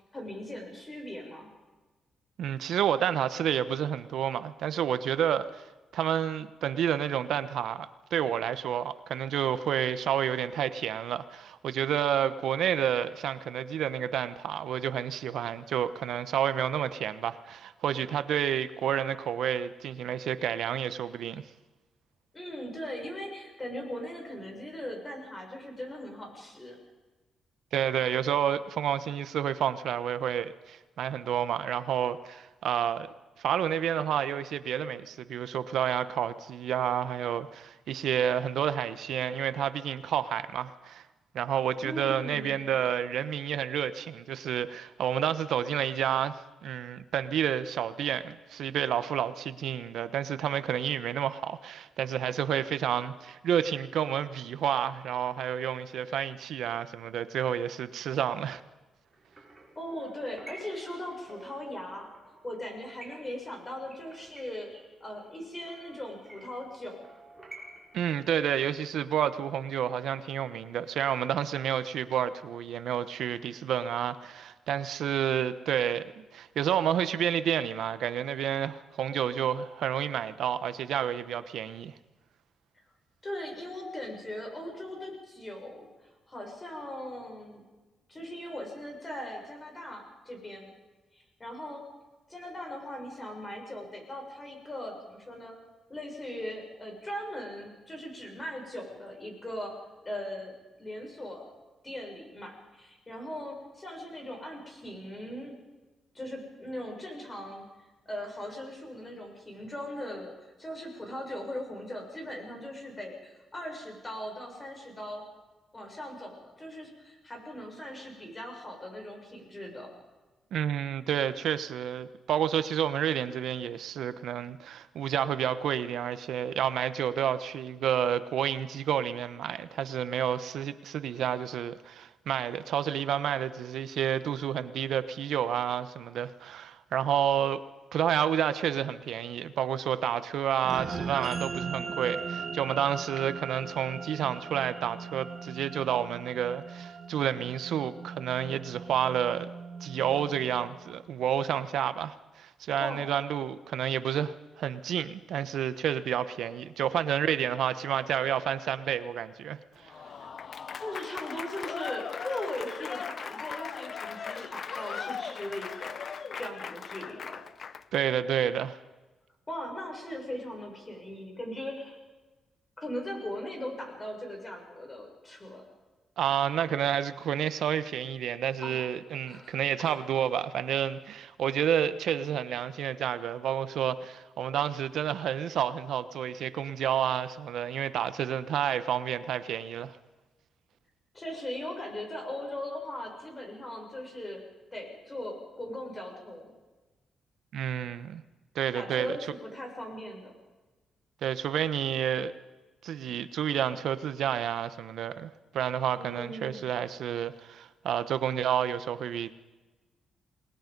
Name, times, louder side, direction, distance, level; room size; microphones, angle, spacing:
voice 1, 0.1-1.5 22.3-26.8 41.8-42.6 59.8-64.7 65.0-67.0 83.2-85.9 86.3-87.6 88.1-90.7 91.1-91.8 92.3-95.6 95.9-99.8 100.0-101.5 101.8-105.6 106.1-107.7 108.1-115.2 115.7-119.9 152.8-153.0 160.8-166.0 166.4-167.4 169.5-172.0 172.8-175.6 178.6-178.8 179.3-180.0 191.1-194.4 194.7-196.5 198.7-200.3 205.9-206.7, left 1 dB, 20° left, 6.9 m, -39 dB
voice 2, 2.4-5.6 5.9-21.4 27.7-33.1 33.4-41.0 41.3-58.6 67.9-81.9 120.5-137.6 137.9-149.5 149.8-159.9 167.9-168.8 176.2-190.0 197.5-198.2 198.5-199.1 201.2-202.3 202.8-209.3, right 9 dB, 75° right, 1.1 m, -30 dB
sound 1, 59.1-68.9, right 2 dB, 15° right, 6.1 m, -51 dB
sound 2, 140.6-151.3, right 5 dB, 45° right, 1.9 m, -39 dB
Applause / Crowd, 159.8-168.0, left 6 dB, 45° left, 0.8 m, -38 dB
28.5 x 20.0 x 5.4 m
cardioid pair, 120°, 0 cm